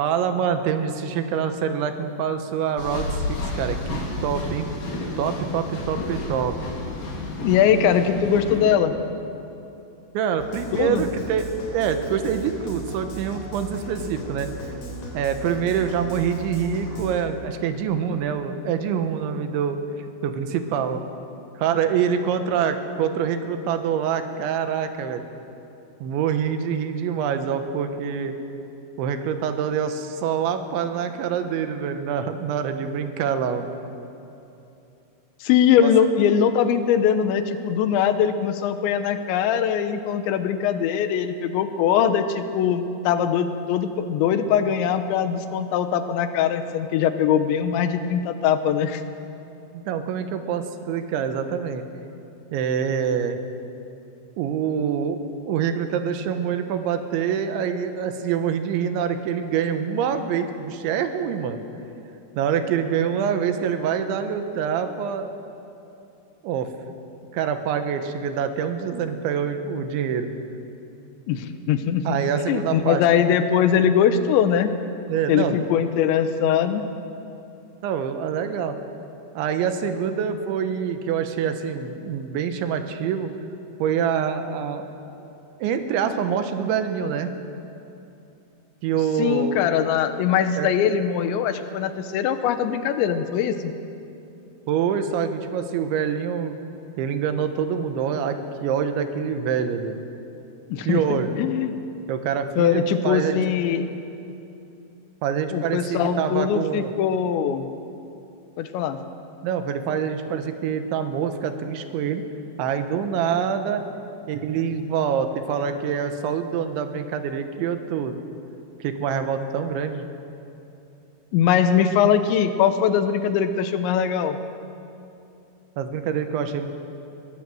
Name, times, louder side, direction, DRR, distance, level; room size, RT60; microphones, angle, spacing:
voice 1, 0.0-4.7 5.2-6.6 10.2-14.7 15.1-19.8 20.2-21.0 21.6-25.2 26.0-28.4 29.0-33.7 35.8-35.9 49.7-51.8 52.5-53.4 54.4-55.2 55.5-61.6 62.4-65.3 66.4-66.7 67.3-70.3 72.1-73.2 75.1-75.6 77.8-78.8 79.4-83.3 83.8-84.9 85.6-87.3 88.8-89.6 90.6-90.7 94.7-96.6 97.0-100.0 100.8-101.4 102.1-103.4 105.2-106.9 109.4-112.2 112.6-113.9 114.3-118.2 118.8-120.0 125.8-126.7, right 7 dB, 90° right, 8 dB, 3.5 m, -25 dB
sound 1, 2.8-8.7, left 2 dB, 45° left, 3.5 m, -31 dB
voice 2, 7.4-8.9 10.7-11.0 35.4-49.0 71.3-72.2 72.5-74.7 75.3-76.8 89.2-93.7 100.7-101.7 102.6-103.9 105.5-107.7 108.6-109.0 121.3-124.4, left 8 dB, 85° left, 9 dB, 3.3 m, -21 dB
sound 2, 10.4-17.2, right 1 dB, 65° left, 5.5 m, -37 dB
21.0 x 18.0 x 7.8 m, 2.8 s
omnidirectional pair, 5.2 m